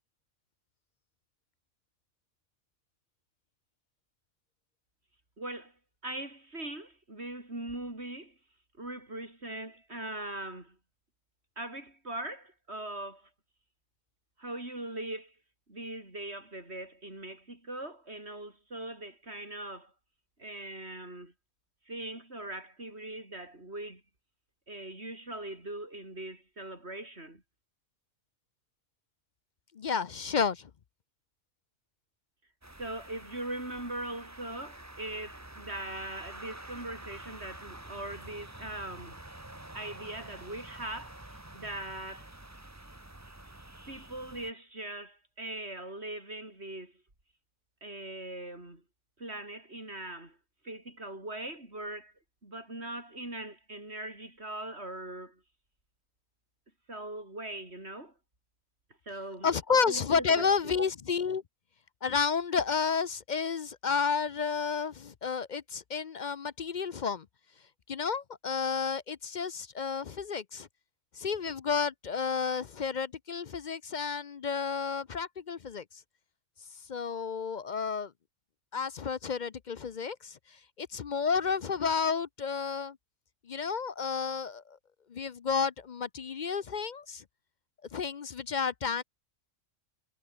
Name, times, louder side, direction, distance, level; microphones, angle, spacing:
voice 1, 5.4-5.7 6.0-8.4 8.8-10.8 11.6-13.3 14.4-15.3 15.7-19.9 20.4-21.3 21.9-24.0 24.7-27.4 32.8-39.2 39.7-42.3 43.9-46.9 47.8-48.8 49.2-50.4 50.6-52.1 52.4-55.4 56.9-58.1 59.1-59.5 59.9-60.8, right 1 dB, 50° right, 6.2 m, -41 dB
voice 2, 29.8-30.7 59.4-61.4 62.0-67.3 67.9-70.7 71.1-75.8 76.9-78.1 78.7-80.4 80.8-83.0 83.5-84.8 85.1-87.2 87.9-89.0, left 6 dB, 45° left, 0.6 m, -31 dB
Single Car Passing Birds and Dog, 32.6-44.5, right 1 dB, 10° right, 1.6 m, -48 dB
omnidirectional pair, 1.4 m